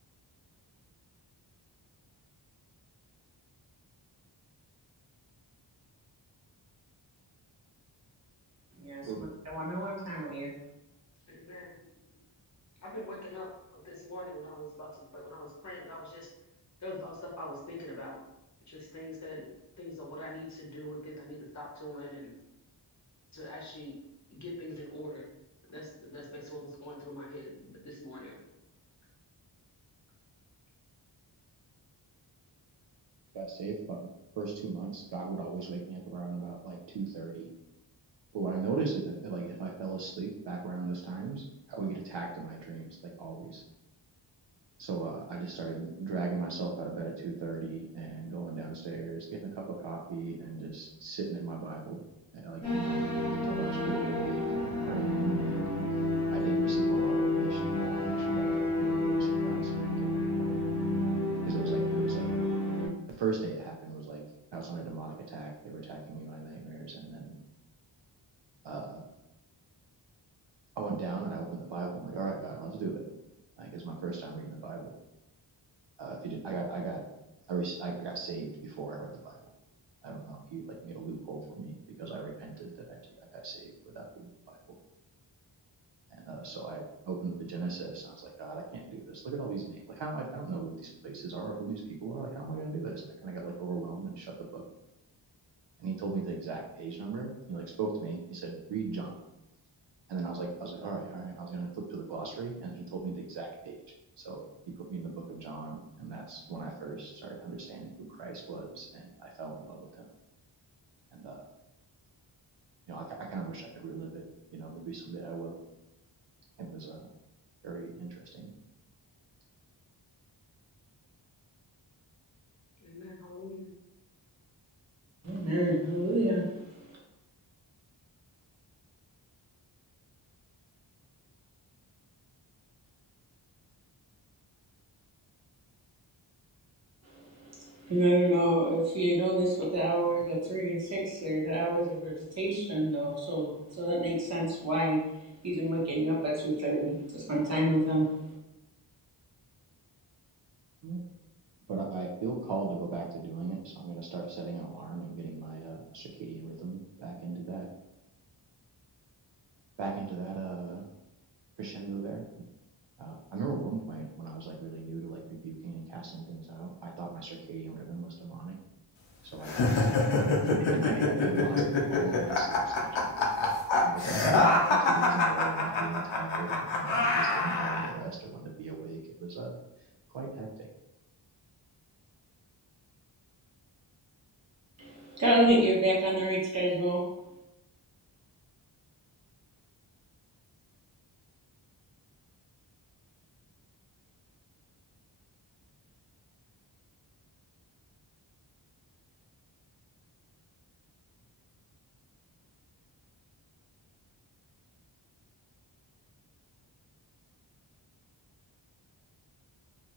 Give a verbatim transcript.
Yes, but I wonder what time of year. Amen. I've been waking up this morning when I was about to, like when I was praying, I was just, there was about stuff I was thinking about, just things that, things of what I need to do and things I need to stop doing and to actually get things in order. That's, that's basically what was going through my head this morning. Got saved about the first two months, God would always wake me up around about like two thirty. But what I noticed is that, like, if I fell asleep back around those times, I would get attacked in my dreams, like always. So uh, I just started dragging myself out of bed at two thirty and going downstairs, getting a cup of coffee, and just sitting in my Bible and like until I was really awake, praying. And I did receive a lot of revelation, because it was like it was like the first day it happened was like I was on a demonic attack. They were attacking me in my nightmares, and then uh, I went down and I opened the Bible. I'm like, all right, God, let's do it. Like, it's my first time reading the Bible. Uh, if you did, I got, I got, I, re I got saved before I read the Bible. I don't know. He like made a loophole for me because I repented that I, I got saved without reading the Bible. And uh, so I opened the Genesis. And I was like, God, I can't do this. Look at all these names. Like, how am I? I don't know what these places are. Who these people are. Like, how am I going to do this? And I got like overwhelmed and shut the book. And he told me the exact page number. He like spoke to me. He said, read John. And then I was like, I was like, all right, all right. I was gonna flip to the glossary, and he told me the exact page. So he put me in the book of John, and that's when I first started understanding who Christ was, and I fell in love with him. And uh, you know, I, I kind of wish I could relive it. You know, maybe someday I will. It was uh, very interesting. Amen. Hallelujah. Amen. Hallelujah. And then, uh, if you notice with the hour, the three and six here, the hours of visitation, though, so so that makes sense why he's been waking up at two thirty to spend time with them. But I feel called to go back to doing it, so I'm going to start setting an alarm and getting my uh, circadian rhythm back into that, back into that uh, crescendo there. Uh, I remember at one point when I was like really new to like rebuking and casting things out, I thought my circadian rhythm was demonic. So I rest or when to be awake. It was uh, quite hectic. Gotta get you back on the right schedule.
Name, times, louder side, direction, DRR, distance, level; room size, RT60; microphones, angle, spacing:
voice 1, 9.5-10.5 125.2-126.5 137.4-145.0 145.4-148.1 184.8-187.0, right 1 dB, 35° right, -5 dB, 1.0 m, -28 dB
voice 2, 11.3-11.9 12.8-16.3 16.8-18.2 18.7-19.5 19.8-22.3 23.3-23.9 24.3-25.3 25.7-28.4 122.8-123.7, left 1 dB, 40° left, -4 dB, 0.9 m, -43 dB
voice 3, 33.3-34.0 34.4-37.5 38.3-43.6 44.8-52.0 52.3-53.0 53.3-60.6 61.4-62.3 63.1-64.2 64.5-67.4 68.6-69.0 70.8-73.0 73.6-74.9 76.0-77.0 77.5-79.4 80.0-84.6 86.2-94.6 95.8-99.1 100.1-103.8 104.2-104.4 104.8-110.1 111.1-111.3 112.9-114.2 114.5-115.5 116.6-117.1 117.6-118.5 150.8-151.0 151.7-157.7 159.8-160.8 161.6-162.4 163.0-168.6 169.2-173.1 173.8-179.6 180.1-180.7, right 4 dB, 65° right, 0 dB, 0.5 m, -38 dB
sound 1, 52.6-62.9, left 1 dB, 10° left, 1.2 m, -30 dB
sound 2, 169.4-177.9, left 2 dB, 75° left, 0.6 m, -26 dB
2.6 x 2.4 x 2.9 m, 0.92 s
wide cardioid pair, 95°, 46 cm